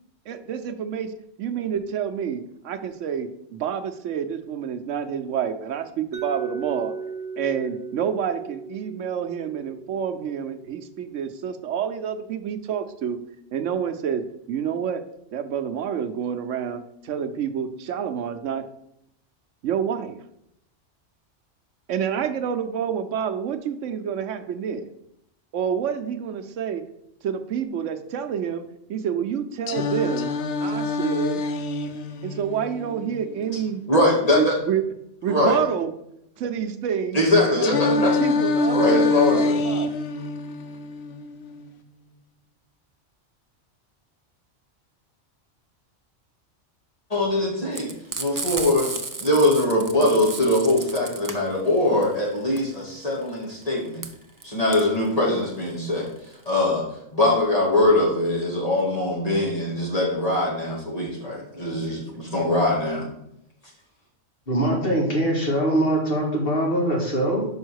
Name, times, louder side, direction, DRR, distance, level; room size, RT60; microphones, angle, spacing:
voice 1, 0.3-1.1 1.4-6.9 7.4-13.2 13.5-14.2 14.5-15.0 15.3-18.6 19.6-20.2 21.9-24.9 25.5-26.8 27.2-28.6 28.9-30.3 30.6-31.4 32.2-33.8 34.2-34.8 35.2-35.9 36.4-37.2 37.6-39.9, right 8 dB, 90° right, 9 dB, 1.1 m, -28 dB
Mallet percussion, 6.1-12.0, right 5 dB, 45° right, 1.1 m, -38 dB
Singing, 29.7-33.7 37.6-41.7, left 3 dB, 65° left, 0.9 m, -25 dB
voice 2, 33.9-34.6 35.3-35.6 37.1-38.1 38.7-39.6 47.1-47.9 48.2-48.9 49.2-54.0 54.4-56.1 56.5-56.8 57.1-63.1, left 1 dB, 30° left, -4 dB, 2.5 m, -22 dB
Frying (food), 47.7-56.5, right 3 dB, 25° right, 0.5 m, -34 dB
voice 3, 64.5-67.4, right 1 dB, 50° left, -2 dB, 2.4 m, -22 dB
5.6 x 5.5 x 6.3 m, 0.79 s
omnidirectional pair, 1.2 m